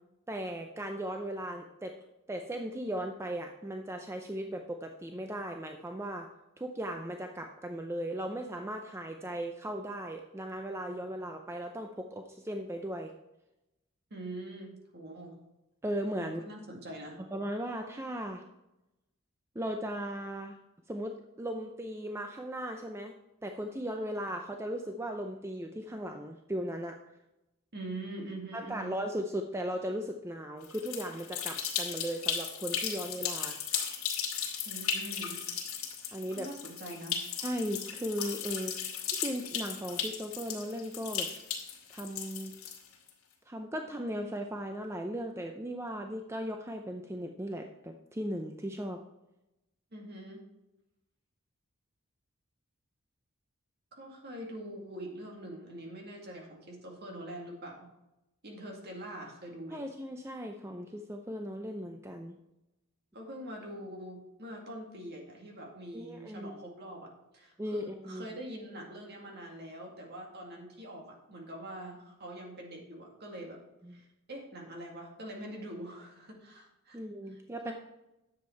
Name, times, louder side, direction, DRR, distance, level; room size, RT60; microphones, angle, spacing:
voice 1, 0.3-1.9 2.3-6.3 6.6-13.1 15.8-16.4 17.3-18.4 19.5-20.6 20.9-23.1 23.4-27.0 28.5-33.6 36.1-36.5 37.4-38.7 39.2-41.3 41.9-42.5 43.5-49.0 59.7-62.4 65.9-66.6 67.6-68.3 73.8-74.0 76.9-77.7, equal, 10° right, 4 dB, 0.5 m, -37 dB
voice 2, 14.1-15.4 16.2-17.2 27.7-29.0 34.6-35.4 36.3-37.2 49.9-50.4 53.9-57.9 58.4-59.8 63.1-73.6 73.9-77.0 77.3-77.4 77.6-77.7, right 1 dB, 45° right, 0 dB, 2.2 m, -44 dB
sound 1, 30.6-43.1, left 7 dB, 70° left, 2.2 m, -36 dB
10.5 x 7.5 x 4.5 m, 0.94 s
head